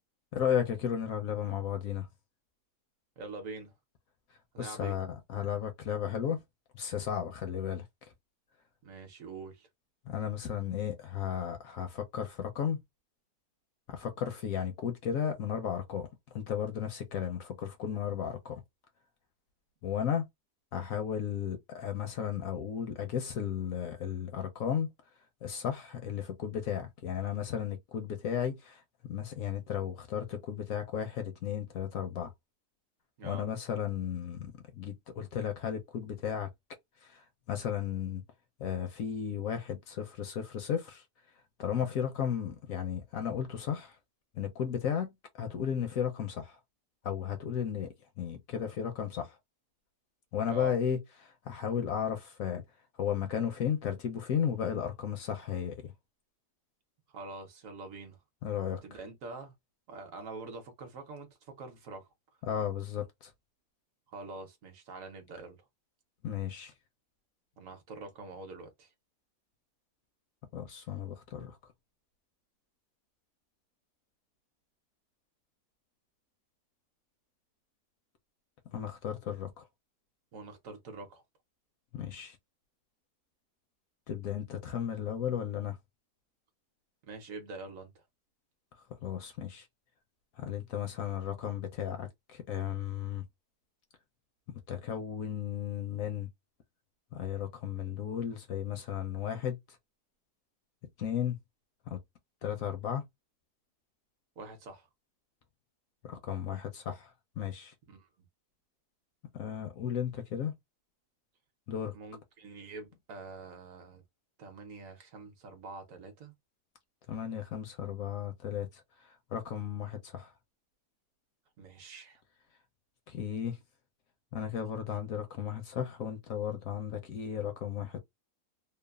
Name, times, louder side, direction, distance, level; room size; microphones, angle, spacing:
voice 1, 0.3-2.1 4.6-6.4 6.7-7.8 10.1-12.8 13.9-18.6 19.8-20.2 20.7-24.9 25.4-28.8 29.1-32.3 33.2-36.5 37.0-38.2 38.6-41.0 41.6-44.0 44.3-46.6 47.0-49.4 50.3-52.6 53.0-55.9 58.4-59.0 62.4-63.3 66.2-66.7 70.5-71.6 78.7-79.7 81.9-82.4 84.1-85.8 89.0-89.7 90.4-93.2 94.7-96.3 97.1-99.6 101.0-101.4 101.9-102.0 102.4-103.0 106.0-107.7 109.3-110.5 111.7-111.9 117.1-120.3 123.1-123.6 124.3-128.0, left 9 dB, 70° left, 0.9 m, -34 dB
voice 2, 3.2-3.7 4.5-5.0 8.8-9.7 33.2-33.5 50.5-50.8 57.1-58.2 58.8-59.5 59.9-62.1 64.1-65.6 67.6-68.9 80.3-81.2 87.0-88.0 104.4-104.9 107.9-108.1 111.9-114.0 114.4-116.3 121.6-122.2, right 3 dB, 65° right, 1.0 m, -45 dB
3.1 x 2.0 x 2.3 m
omnidirectional pair, 1.7 m